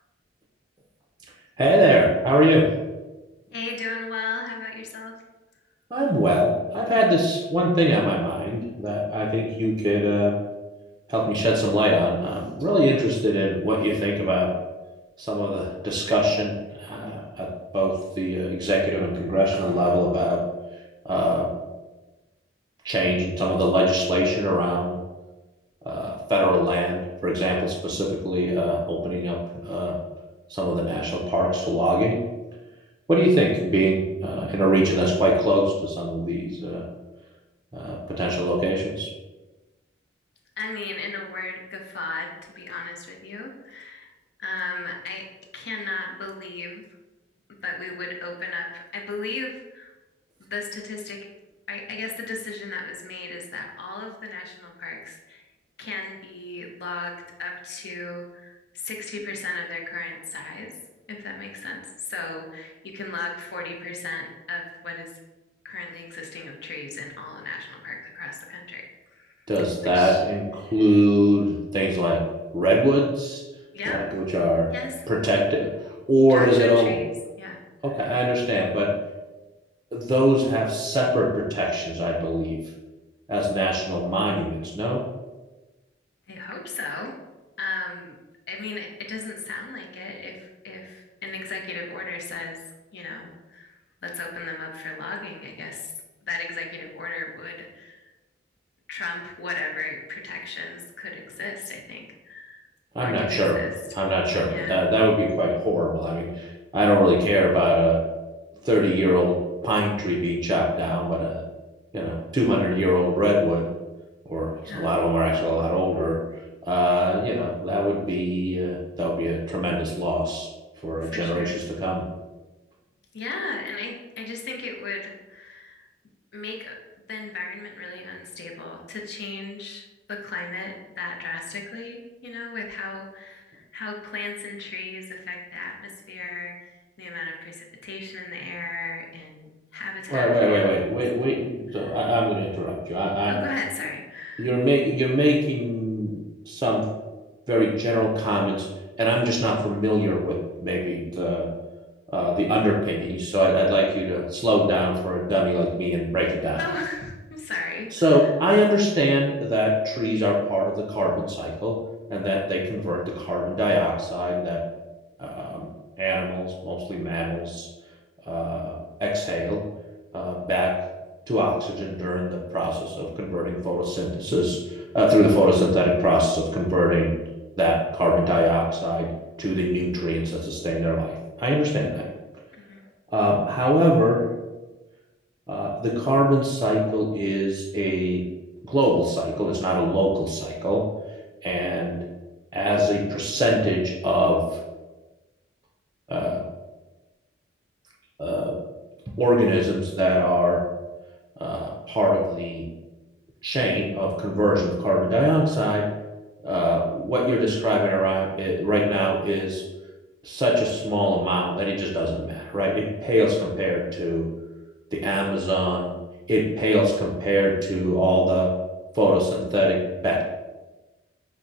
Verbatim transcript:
Hey there, how are you? Hey, doing well. How about yourself? I'm well. I've had this one thing on my mind that I think you could uh, help me shed some light on. I'm really interested in what you think about some of the discussion uh, at both the uh, executive and congressional level about uh, change in some of the legislation around uh, federal land, for example, specifically uh, opening up uh, some of the national parks to logging. What do you think, being uh, in a region that's quite close to some of these uh, uh, potential locations? I mean, in a word, guffawed, to be honest with you. Um, I cannot believe that we would open up. I believe the statistic, I, I guess the decision that was made is that all of the national parks can be logged up to sixty percent of their current size, if that makes sense. So you can log forty percent of what is currently existing of trees in all the national parks across the country, Does that which, include things like redwoods, yep, uh, which are yes, protected, or is it captured all trees, yeah. okay? I understand, but those have separate protections, I believe, as national monuments. No, I hope so. Um, I mean, it, it doesn't sound like it. If if an executive order says, you know, let's open them up for logging, I guess that executive order would trump whatever protections could exist, I think, I'm or not do sure. exist. I'm not sure. Yeah. That that would be quite horrible. I mean, I don't really care about a thirty-year-old pine tree being chopped down, but a you know two hundred year old redwood, or a Yeah. lot of them are actually a lot older. Uh, you know that would be uh, that would be a tremendous loss for For sure. generations to come. Yeah, and I, I just think it would make the environment really unstable to change the climate that drastically, you know, with how how plants and trees affect the atmosphere, the amount of precipitation in the air, and Wait, habitat wait, wait, wait, wait, failings. wait. So I, I'm going to interrupt you. I, Oh, I'm go ahead, sorry. you're making you're making some very general comments, and I'm just not familiar with maybe the uh, the underpinnings. So I'd, I'd like you to slow down for a dummy like me and break it down. Oh, I'm sorry. So I understand that trees are part of the carbon cycle and that they convert the carbon dioxide that um, animals, mostly mammals, uh, exhale uh, back to oxygen during the process of converting photosynthesis, uh, through the photosynthetic process of converting that carbon dioxide to the nutrients that sustain their life. I understand that. Hmm. Uh, however, uh, the carbon cycle is a global cycle, it's not a local cycle. And as a percentage of uh, uh, organisms that are uh, part of the chain of conversion of carbon dioxide, uh, what you're describing around it right now is such a small amount that it just doesn't matter, right? It pales compared to the Amazon. It pales compared to all the photosynthetic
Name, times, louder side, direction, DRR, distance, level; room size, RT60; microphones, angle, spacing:
voice 1, 1.6-2.7 5.9-10.4 11.1-14.5 15.2-20.5 21.0-21.5 22.8-25.0 25.9-30.0 30.5-32.2 33.1-36.9 37.7-39.1 69.5-72.2 72.5-73.4 73.9-74.7 75.1-75.7 76.1-77.0 77.8-78.9 79.9-82.6 83.3-85.0 102.9-103.6 104.0-108.0 108.6-111.4 111.9-113.7 114.3-116.2 116.6-120.5 120.8-122.0 140.1-143.4 144.4-146.9 147.5-148.7 149.0-151.5 152.1-156.6 158.0-161.8 162.1-164.6 165.2-165.7 166.0-167.7 168.3-169.6 170.1-170.8 171.3-177.2 177.6-179.1 179.4-182.1 183.1-184.3 185.5-188.2 188.6-190.9 191.4-192.1 192.5-194.4 196.1-196.4 198.2-198.6 199.2-200.6 201.4-202.6 203.4-205.9 206.4-209.6 210.2-214.3 214.9-216.0 216.3-218.5 218.9-220.2, equal, 25° right, 0 dB, 0.4 m, -23 dB
voice 2, 3.5-5.1 40.6-44.1 44.4-45.3 45.5-46.8 47.6-49.9 50.4-51.2 51.7-55.4 55.8-60.7 61.1-65.1 65.6-68.8 69.1-69.5 69.8-70.2 70.7-70.8 73.7-74.2 74.7-75.1 76.3-77.1 77.4-78.0 86.3-87.1 87.6-88.1 88.5-92.6 92.9-93.7 94.0-95.9 96.3-98.1 98.9-102.7 103.0-103.7 104.5-104.8 114.6-114.9 121.0-121.6 123.1-125.9 126.3-126.8 127.1-141.0 141.7-142.0 143.3-144.5 156.6-158.3 182.0-182.2 182.5-182.9, left 3 dB, 60° left, 1 dB, 0.6 m, -35 dB
5.8 x 2.1 x 2.6 m, 1.1 s
head